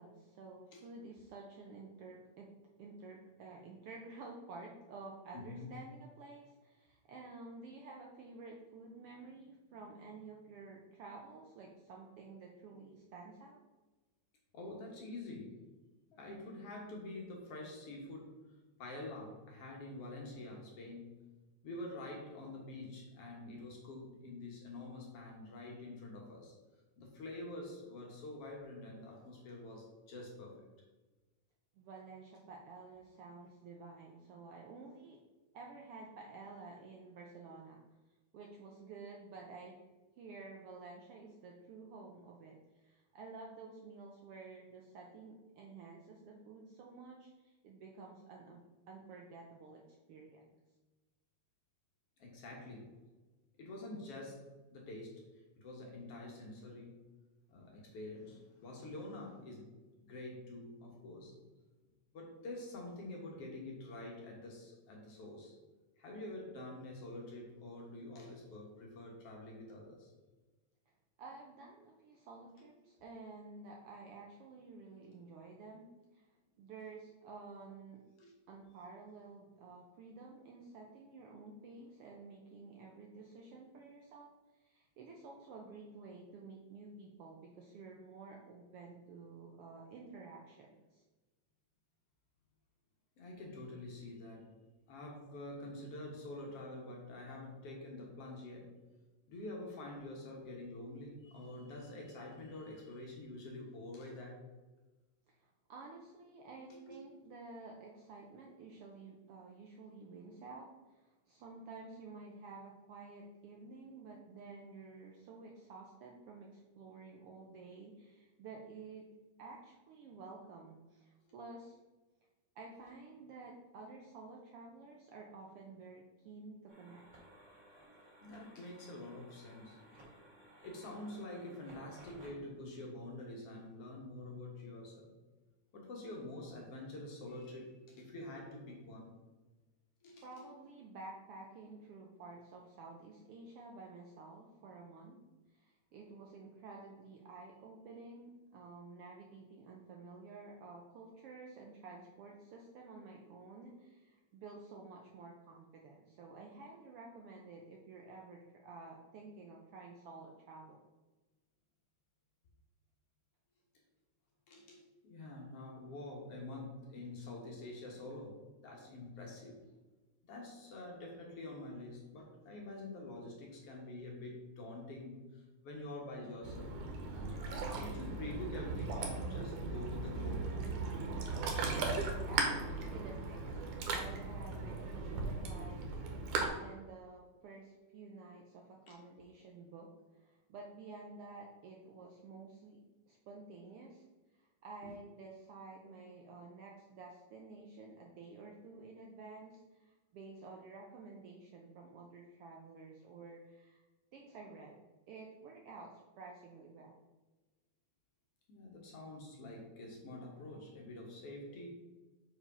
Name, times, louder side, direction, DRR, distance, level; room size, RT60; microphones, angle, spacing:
voice 1, 0.0-2.5 2.8-13.6 31.7-35.2 35.5-37.8 38.3-39.7 40.2-49.8 50.1-50.4 71.2-75.9 76.1-76.3 76.6-78.0 78.5-84.3 84.6-91.0 105.3-119.1 119.4-121.7 122.5-127.1 140.2-145.2 145.5-160.8 181.6-186.3 186.6-192.8 193.1-194.1 194.3-203.8 204.1-206.9, right 3 dB, 70° right, 0 dB, 1.4 m, -52 dB
voice 2, 5.3-5.8 14.5-15.6 16.1-18.3 18.8-21.2 21.6-26.5 27.0-30.6 52.2-52.9 53.6-54.4 54.7-55.2 55.6-57.0 57.5-59.7 60.0-61.3 62.1-65.5 66.0-70.1 72.6-72.7 78.2-78.3 93.2-94.6 94.9-98.7 99.3-104.4 106.7-107.0 128.2-129.8 130.6-135.1 135.7-139.2 140.0-140.5 164.5-169.6 170.2-176.7 177.4-180.5 188.9-189.0 208.5-211.7, left 2 dB, 60° left, -1 dB, 2.2 m, -47 dB
sound 1, 126.7-132.3, right 1 dB, 30° right, 2.8 m, -59 dB
Ocean, 176.4-186.5, right 3 dB, 85° right, 2.5 m, -37 dB
5.6 x 5.0 x 5.4 m, 1.2 s
omnidirectional pair, 3.3 m